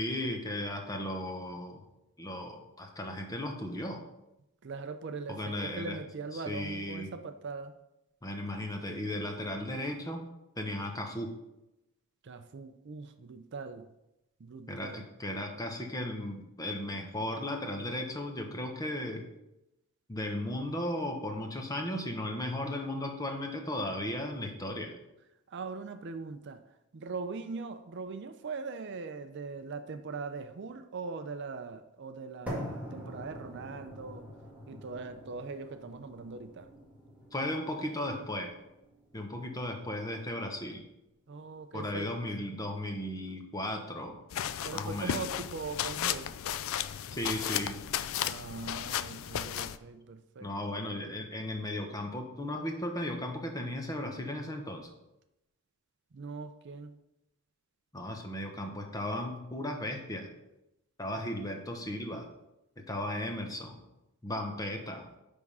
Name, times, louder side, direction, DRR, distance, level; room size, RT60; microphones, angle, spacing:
voice 1, 0.0-1.8 2.2-4.0 5.3-6.0 6.3-7.1 8.2-10.2 10.6-11.3 14.7-19.3 20.1-24.9 37.3-38.6 39.1-40.8 41.7-44.2 44.7-45.2 47.1-47.8 50.4-54.9 57.9-60.3 61.0-62.3 62.8-63.8 64.2-65.0, left 1 dB, 15° left, 3 dB, 0.9 m, -36 dB
voice 2, 4.6-7.8 12.2-13.9 14.4-15.1 25.5-26.6 26.9-34.3 34.7-36.7 41.3-42.1 44.6-46.4 48.2-50.7 56.1-56.9, right 4 dB, 50° right, 9 dB, 0.4 m, -41 dB
sound 1, 32.5-40.5, equal, 5° right, 1.8 m, -45 dB
sound 2, 44.3-49.8, left 10 dB, 65° left, 0.3 m, -34 dB
9.5 x 3.5 x 5.4 m, 0.90 s
head